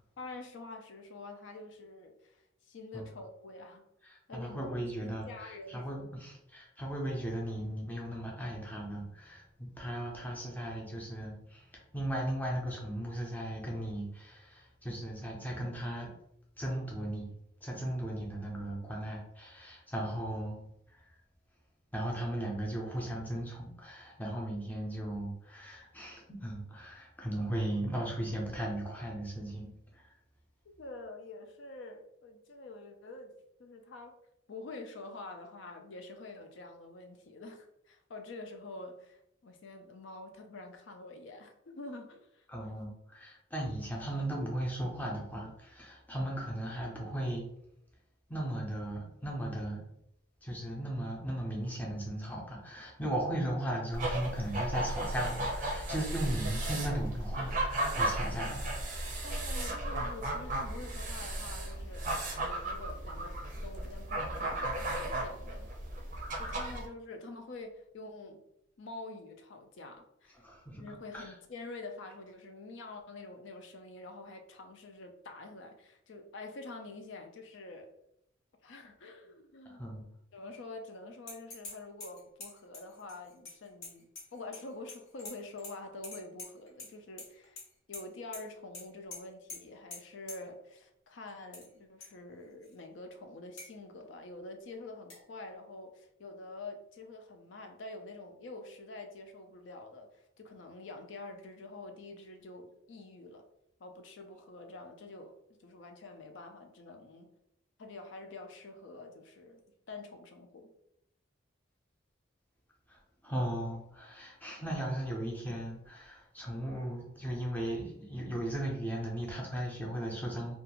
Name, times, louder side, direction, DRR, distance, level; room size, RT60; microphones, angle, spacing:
voice 1, 0.2-3.8 4.3-5.8 30.7-34.1 34.5-42.4 59.2-62.1 62.3-65.7 66.4-68.4 68.8-70.4 70.8-77.9 78.6-79.9 80.3-87.6 87.9-103.4 103.8-105.3 105.6-107.3 107.8-109.6 109.9-110.7, left 2 dB, 65° left, 5 dB, 0.4 m, -47 dB
voice 2, 4.1-16.1 16.6-17.3 17.6-20.6 20.9-21.0 21.9-29.7 30.0-30.1 42.5-47.5 48.3-49.8 50.4-59.1 70.4-70.8 71.1-71.3 79.7-80.0 112.9-120.5, right 1 dB, 10° left, -2 dB, 0.5 m, -37 dB
sound 1, 53.9-66.8, right 1 dB, 40° right, 0.5 m, -35 dB
sound 2, 81.3-81.7 82.0-84.6 84.9-85.7 86.0-86.9 87.2-87.6 87.9-88.0 88.3-88.4 88.7-88.8 89.1-89.2 89.5-89.6 89.9-90.0 90.3-90.4 91.3-91.7 92.0-92.1 92.6-92.7 93.6-93.7 95.1-95.2, left 3 dB, 85° left, 1.0 m, -45 dB
2.5 x 2.3 x 2.9 m, 0.76 s
head